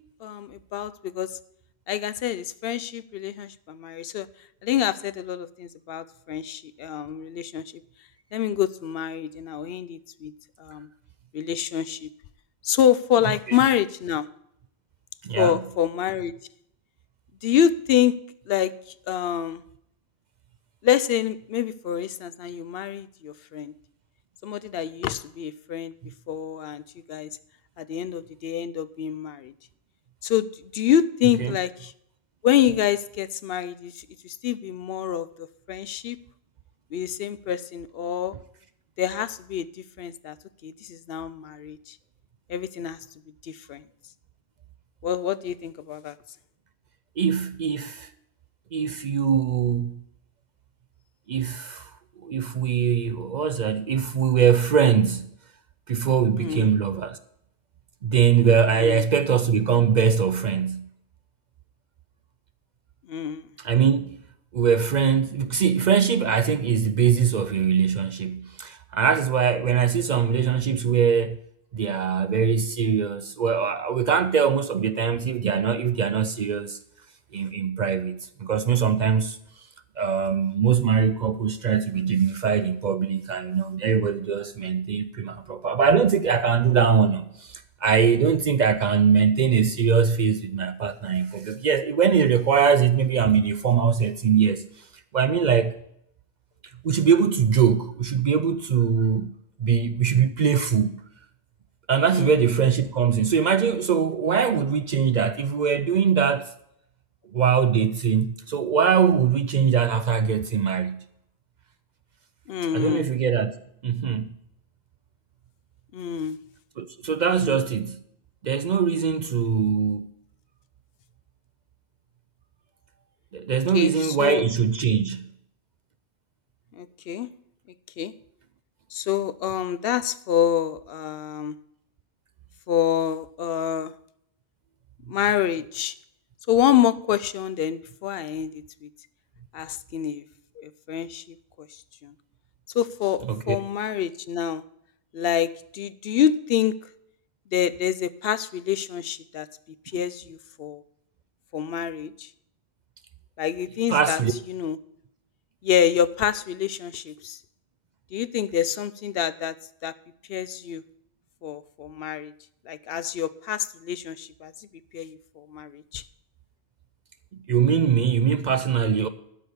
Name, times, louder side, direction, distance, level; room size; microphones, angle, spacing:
voice 1, 0.2-1.3 1.9-4.3 4.6-7.6 8.3-10.3 10.6-10.9 11.3-12.1 12.6-14.3 15.4-16.3 17.4-18.2 18.5-18.7 19.1-19.6 20.8-23.7 24.4-25.9 26.3-26.8 27.1-27.3 27.8-29.5 30.2-31.9 32.4-33.9 34.2-36.2 36.9-38.4 39.0-40.4 40.6-42.0 42.5-43.0 43.4-43.8 45.0-46.2 56.4-56.7 58.7-59.0 63.1-63.4 102.1-102.5 112.5-113.1 115.9-116.4 117.3-117.6 123.7-124.4 126.7-127.3 128.0-128.1 128.9-131.5 132.7-133.9 135.1-135.9 136.5-138.9 139.5-140.2 140.6-142.1 142.7-144.6 145.1-146.7 147.5-149.5 149.9-150.8 151.5-152.3 153.4-154.2 154.5-154.8 155.6-157.4 158.1-159.5 159.8-159.9 160.3-160.8 161.4-162.3 162.7-164.7 164.9-166.0, left 10 dB, 70° left, 0.7 m, -26 dB
voice 2, 15.2-15.6 26.0-26.1 31.4-31.5 47.2-48.1 48.7-50.0 51.3-51.9 52.2-55.3 55.9-57.2 58.0-60.9 63.6-64.2 64.5-71.4 71.7-76.8 77.3-79.4 80.0-94.8 95.1-95.7 96.8-99.3 99.6-101.0 101.9-106.5 107.3-111.0 112.7-114.3 116.8-118.0 118.4-120.1 123.3-125.3 143.3-143.6 149.9-150.0 153.9-154.3 167.5-169.1, right 7 dB, 55° right, 0.5 m, -22 dB
12.5 x 5.1 x 8.1 m
omnidirectional pair, 1.1 m